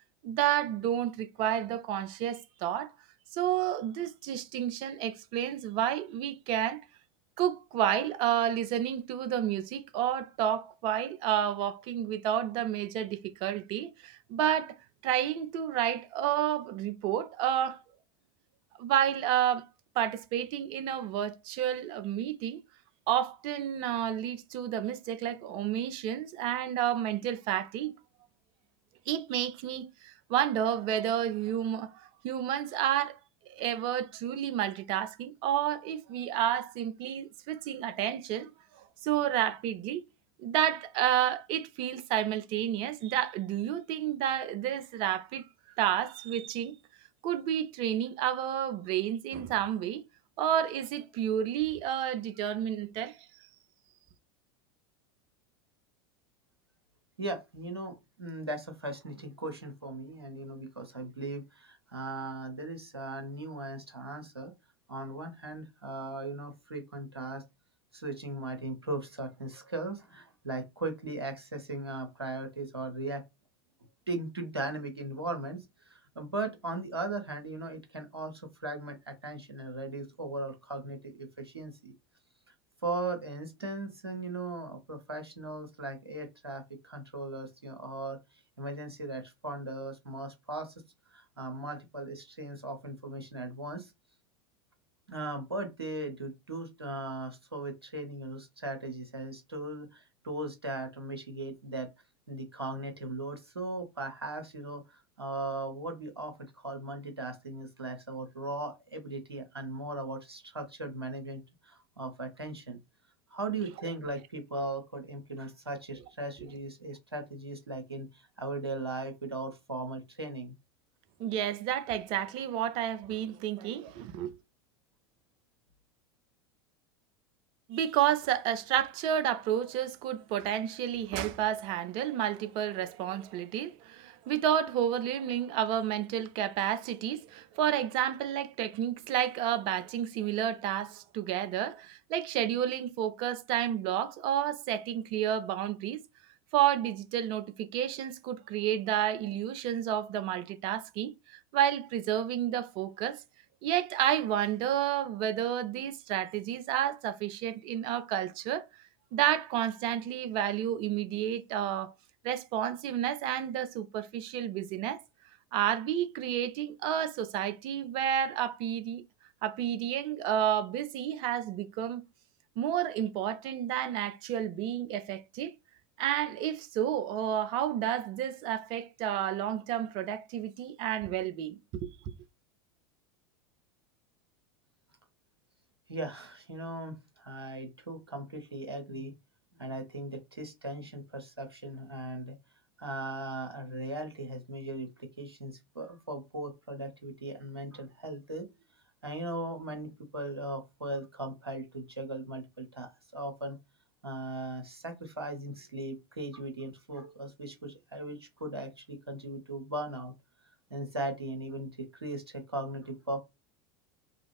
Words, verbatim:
that don't require the conscious thought. So, this distinction explains why we can cook while uh, listening to the music or talk while uh, walking without the major difficulty. But trying to write a report uh, while uh, participating in a virtual uh, meeting often uh, leads to the mistake like omissions and uh, mental fatigue. It makes me wonder whether hum- humans are ever truly multitasking or if we are simply switching attention so rapidly that uh, it feels simultaneous. Da- Do you think that this rapid task switching could be training our brains in some way, or is it purely uh, determinant? Yeah, you know, mm, that's a fascinating question for me, and you know, because I believe uh, there is a nuanced answer. On one hand, uh, you know, frequent task switching might improve certain skills, like quickly accessing uh, priorities or reacting to dynamic environments. But on the other hand, you know, it can also fragment attention and reduce overall cognitive efficiency. For instance, and, you know, professionals like air traffic controllers, you know, or emergency responders must process uh, multiple streams of information at once. Uh, but they do, do uh, so with training and strategies and tool, tools that mitigate that the cognitive load. So perhaps you know uh, what we often call multitasking is less about raw ability and more about structured management of attention. How do you think like people could implement such strategies strategies like in everyday life without formal training? Yes, that's exactly what I have been thinking. Because uh, uh, structured approaches could potentially help us handle multiple responsibilities without overwhelming our mental capacities. For example, like techniques like uh, batching similar tasks together, like scheduling focus time blocks or setting clear boundaries for digital notifications could create the illusions of the multitasking while preserving the focus. Yet, I wonder whether these strategies are sufficient in a culture that constantly value immediate uh, responsiveness and the superficial busyness. Are we creating a society where appear- appearing uh, busy has become more important than actual being effective? And if so, uh, how does this affect uh, long term productivity and well being? Yeah, you know, I too completely agree, and I think that this tension perception and uh, reality has major implications for, for both productivity and mental health. And you know, many people uh, feel compelled to juggle multiple tasks, often uh, sacrificing sleep, creativity, and focus, which could which could actually contribute to burnout, anxiety, and even decreased cognitive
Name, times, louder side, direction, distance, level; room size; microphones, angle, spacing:
voice 1, 0.2-2.9 3.3-6.8 7.4-14.8 15.0-17.8 18.8-19.6 20.0-22.6 23.1-27.9 29.1-33.2 33.5-38.5 39.0-40.0 40.4-45.4 45.8-46.7 47.2-50.0 50.4-53.2 121.2-124.4 127.7-146.0 146.5-153.2 153.6-158.6 159.1-161.9 162.2-165.0 165.5-169.0 169.4-172.0 172.6-175.5 176.0-181.9, right 11 dB, 45° right, 0.4 m, -30 dB
voice 2, 57.2-64.5 64.9-67.4 67.9-73.2 74.1-81.9 82.8-88.2 88.6-90.7 91.1-93.9 95.1-101.9 102.3-112.8 113.3-120.5 185.9-189.1 189.5-192.4 192.8-198.5 199.0-203.6 204.0-210.1 210.7-213.2, right 2 dB, 85° right, 0.6 m, -38 dB
2.5 x 2.4 x 3.0 m
figure-of-eight pair, 80°, 13 cm